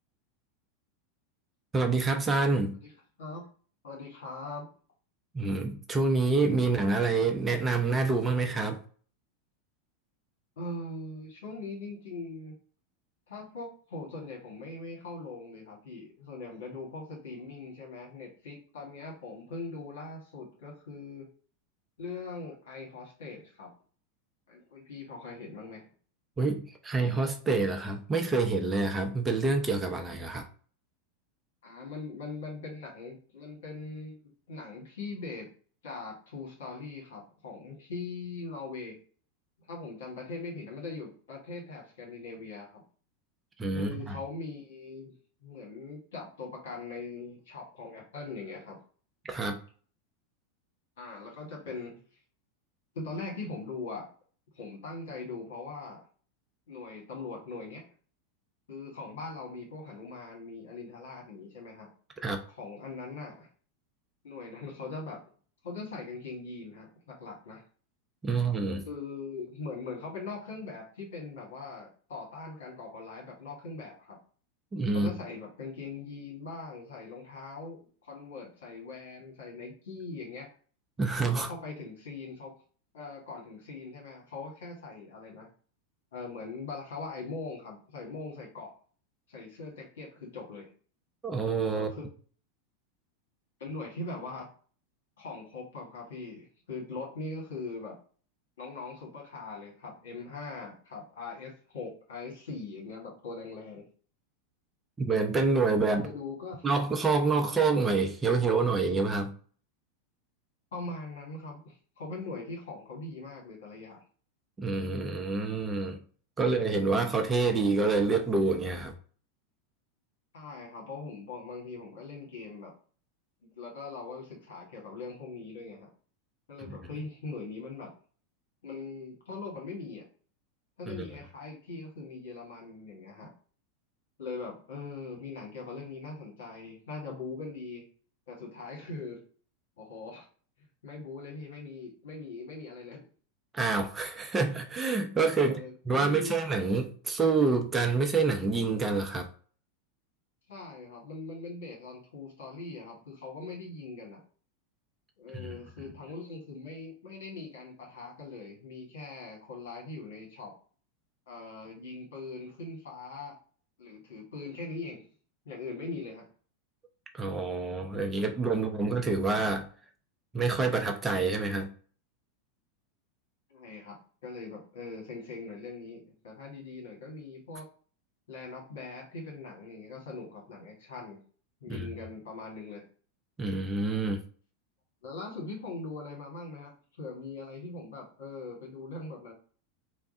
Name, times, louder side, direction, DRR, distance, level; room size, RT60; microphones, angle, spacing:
voice 1, 1.7-2.8 5.3-8.8 26.4-30.4 43.6-44.2 49.3-49.6 62.2-62.4 68.2-68.9 74.7-75.1 81.0-81.5 91.2-91.9 105.0-106.1 106.6-109.3 114.6-116.0 116.4-118.9 130.9-131.0 143.5-145.5 145.9-149.3 155.3-155.5 167.1-169.7 170.3-171.7 181.7-181.9 183.4-184.2, right 3 dB, 20° right, 4 dB, 0.6 m, -27 dB
voice 2, 3.8-4.7 10.6-12.5 13.3-21.3 22.0-23.7 24.5-25.8 31.6-35.5 35.8-39.0 39.6-42.8 43.7-45.1 45.4-48.8 51.0-52.0 52.9-54.1 54.5-56.0 56.7-57.8 58.7-61.9 62.6-63.5 64.2-65.2 65.6-67.6 68.8-74.2 74.9-80.5 81.3-82.5 82.9-85.5 86.1-88.7 89.3-90.7 91.7-92.0 93.6-94.5 95.2-97.9 98.6-103.8 105.9-106.6 110.7-114.0 120.3-122.7 123.6-125.9 126.5-127.9 128.6-130.0 130.8-133.3 134.2-137.8 138.3-139.2 139.8-140.3 140.8-143.1 145.4-146.4 150.5-154.2 155.2-160.5 161.3-163.3 163.8-165.0 165.4-166.2 173.5-174.0 174.2-177.6 178.3-181.2 181.6-182.8 185.0-186.7 187.0-189.3, left 3 dB, 65° left, -2 dB, 1.7 m, -41 dB
3.4 x 2.3 x 3.8 m, 0.43 s
figure-of-eight pair, 90°, 0 cm